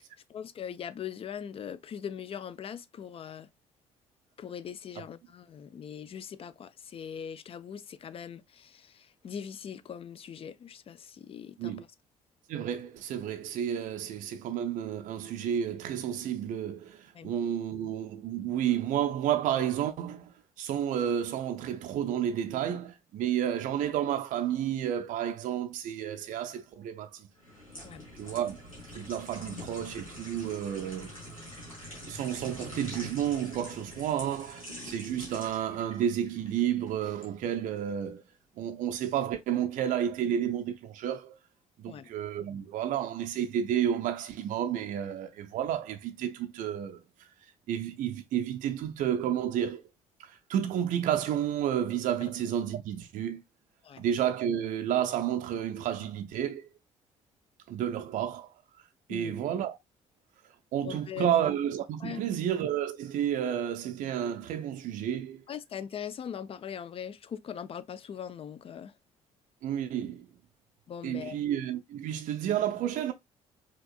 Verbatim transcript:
Je pense qu'il y a besoin de plus de mesures en place pour, euh, pour aider ces gens-là. euh, Mais je sais pas quoi. C'est, je t'avoue, c'est quand même difficile comme sujet. Je sais pas si t'en Oui. penses. C'est vrai, c'est vrai. C'est euh, c'est c'est quand même euh, un sujet euh, très sensible. euh, Ouais. On- oui, moi, moi par exemple, sans, euh, sans rentrer trop dans les détails, mais euh, j'en ai dans ma famille, euh, par exemple, c'est euh, c'est assez problématique. Ouais. Tu vois, toute la famille proche et tout, euh, sans, sans porter de jugement ou quoi que ce soit, hein. C'est juste un, un déséquilibre euh, auquel euh, on ne sait pas vraiment quel a été l'élément déclencheur. Ouais. Donc euh, voilà, on essaye d'aider au maximum et, euh, et voilà, éviter toute, euh, évi- évi- éviter toute, euh, comment dire, toute complication euh, vis-à-vis de ces individus. Ouais. Déjà que là, ça montre une fragilité de leur part. Et Mhm. voilà. En Bon, tout ben, cas, euh, ça m'a fait ouais. plaisir. euh, C'était euh, c'était un très bon sujet. Ouais, c'était intéressant d'en parler en vrai. Je trouve qu'on n'en parle pas souvent, donc euh, Oui. bon, Et ben, puis, euh, et puis, je te dis à la prochaine.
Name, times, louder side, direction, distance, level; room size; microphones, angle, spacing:
voice 1, 0.3-3.5 4.4-11.8 17.1-17.3 27.8-28.0 41.9-42.1 53.8-54.0 59.1-59.4 60.8-61.3 62.0-62.4 65.5-68.9 70.9-71.4, left 8 dB, 35° left, 0.4 m, -41 dB
voice 2, 12.5-27.3 28.2-28.6 28.9-31.2 32.1-38.2 38.6-41.4 41.8-47.0 47.7-49.8 50.2-53.4 54.0-56.7 57.7-58.5 59.1-59.8 60.7-65.4 69.6-70.3 71.0-73.1, right 10 dB, 50° right, 0.5 m, -31 dB
sound 1, 27.4-37.3 37.8-37.9, left 1 dB, 90° left, 1.2 m, -45 dB
5.0 x 2.9 x 2.4 m
figure-of-eight pair, 45°, 17 cm